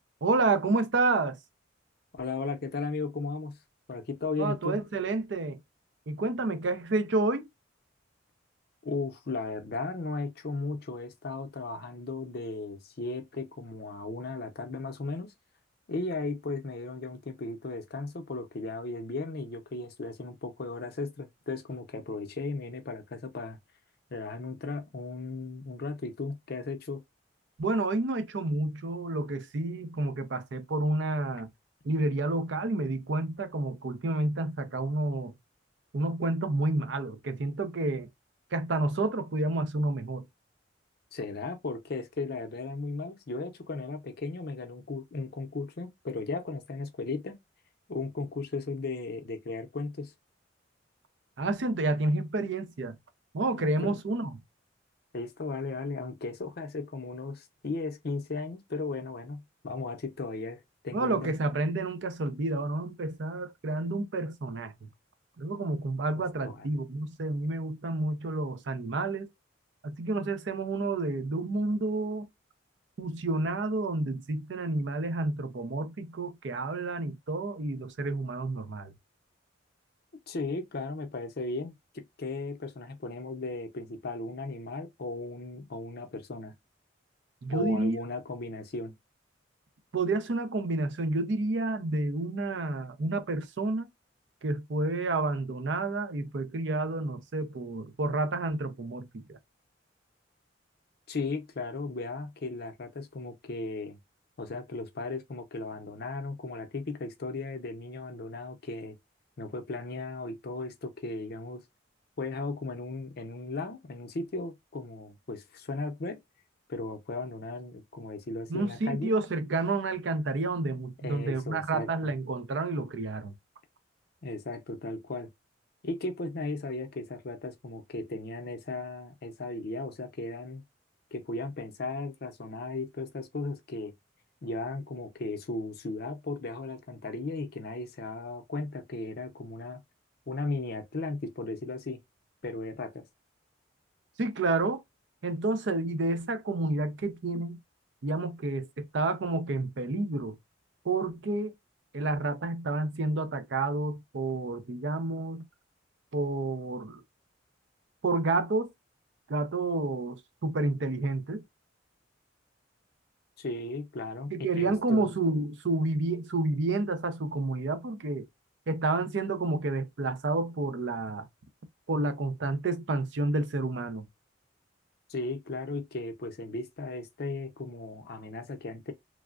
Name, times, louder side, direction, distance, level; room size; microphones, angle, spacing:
voice 1, 0.2-1.4 4.4-5.6 6.1-7.5 27.6-31.5 31.8-35.3 35.9-38.1 38.5-40.2 51.4-53.0 53.3-54.3 60.9-64.9 65.4-69.3 69.8-72.3 73.0-78.9 87.4-88.0 89.9-93.9 94.4-99.4 118.5-123.3 144.2-144.8 145.2-147.6 148.0-150.4 150.8-151.5 151.9-155.4 156.1-157.0 158.0-158.7 159.3-161.4 164.3-168.3 168.7-171.3 171.9-174.1, right 2 dB, 65° right, 0.5 m, -30 dB
voice 2, 2.1-3.6 3.9-4.8 8.8-15.3 15.9-23.6 24.1-27.0 41.1-47.4 47.9-50.1 53.6-54.0 55.1-61.4 66.2-66.7 80.3-86.5 87.5-89.0 101.1-104.0 104.4-109.0 109.4-111.6 112.2-116.2 116.7-119.1 121.0-122.1 124.2-125.3 125.8-130.6 131.1-133.9 134.4-139.8 140.3-142.0 142.4-143.0 163.4-165.1 175.1-178.9, left 3 dB, 55° left, 0.6 m, -36 dB
3.3 x 2.0 x 2.4 m
head